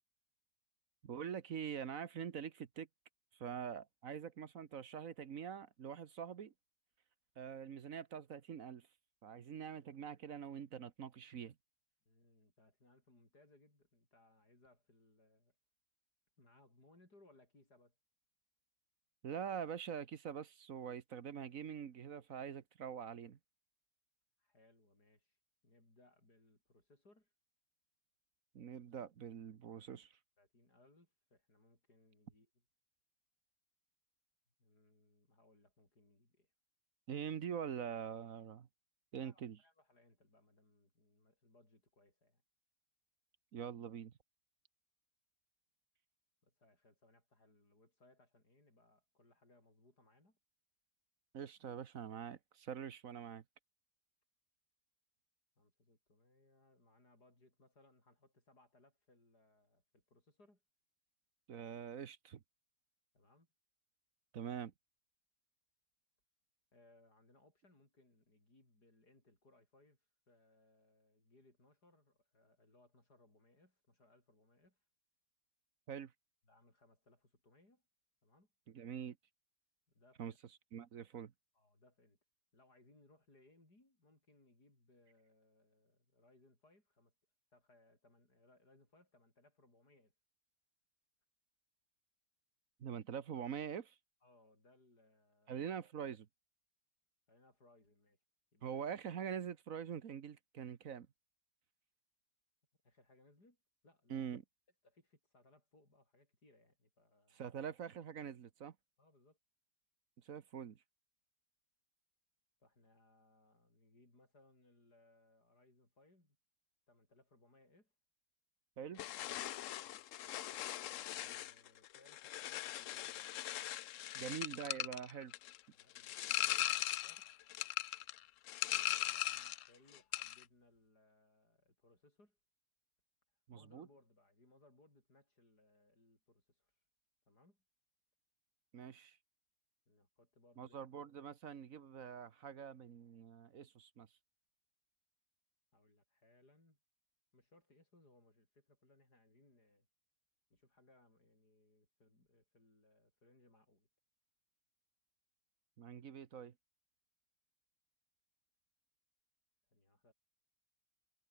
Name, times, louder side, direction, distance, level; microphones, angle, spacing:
voice 1, 1.0-2.9 3.3-6.5 7.4-8.9 9.2-11.5 19.2-23.4 28.5-30.1 37.1-38.7 39.1-39.6 43.5-44.1 51.3-53.4 61.5-62.4 64.3-64.7 75.9-76.1 78.7-79.2 80.2-80.3 80.7-81.3 92.8-94.0 95.5-96.3 98.6-101.1 104.1-104.4 107.3-108.7 110.2-110.8 118.8-119.0 124.1-125.3 133.5-133.9 138.7-139.2 140.6-144.1 155.8-156.5, right 8 dB, 60° right, 1.4 m, -45 dB
voice 2, 12.0-15.6 16.4-18.0 24.4-25.4 25.6-27.3 30.4-32.5 34.6-36.5 39.2-42.4 46.4-50.4 55.6-60.6 63.1-63.5 66.7-74.8 76.5-77.8 78.2-78.5 79.9-80.4 81.5-82.2 82.5-87.1 87.5-90.1 94.2-95.7 97.3-98.2 98.5-98.8 102.8-103.6 103.8-104.3 104.8-107.5 109.0-109.4 112.6-116.4 116.9-117.9 121.2-123.3 125.7-127.3 128.9-132.4 133.5-136.7 137.3-137.6 139.9-140.8 145.7-146.8 147.3-149.9 150.5-153.9 159.7-160.1, left 2 dB, 90° left, 8.4 m, -69 dB
sound 1, 119.0-129.7 129.9-130.4, left 13 dB, 65° left, 0.9 m, -40 dB
omnidirectional pair, 1.7 m